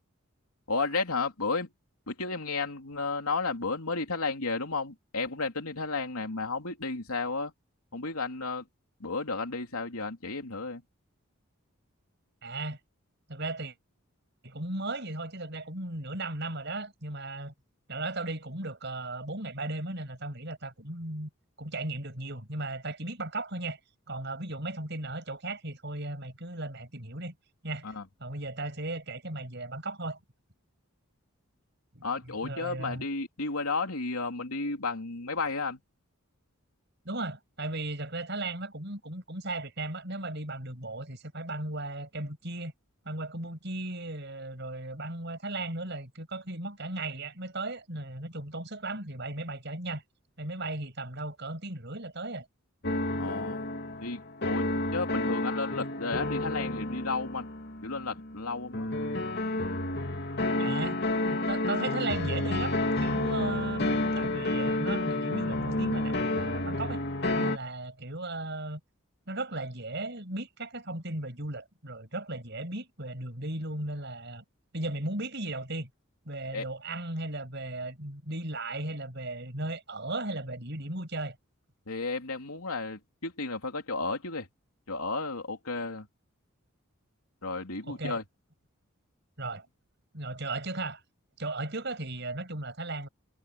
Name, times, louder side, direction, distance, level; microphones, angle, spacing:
voice 1, 0.7-1.7 2.1-7.5 7.9-8.7 9.0-10.8 27.8-28.1 32.0-35.8 53.2-53.6 54.0-57.5 57.8-58.9 76.5-76.7 81.9-84.5 84.9-86.1 87.4-88.2, left 3 dB, 90° left, 3.4 m, -33 dB
voice 2, 12.4-12.8 13.3-13.7 14.4-17.5 17.9-21.3 21.6-23.8 24.1-27.3 27.6-27.9 28.2-30.2 32.4-33.0 37.0-42.7 43.0-50.0 50.4-52.5 60.6-61.0 61.3-62.7 63.0-67.0 67.3-68.8 69.3-74.4 74.7-75.9 76.2-81.4 87.9-88.2 89.4-89.7 90.1-91.0 91.4-93.1, right 2 dB, 55° right, 6.3 m, -36 dB
sound 1, 52.8-67.6, left 2 dB, 50° left, 2.8 m, -30 dB
head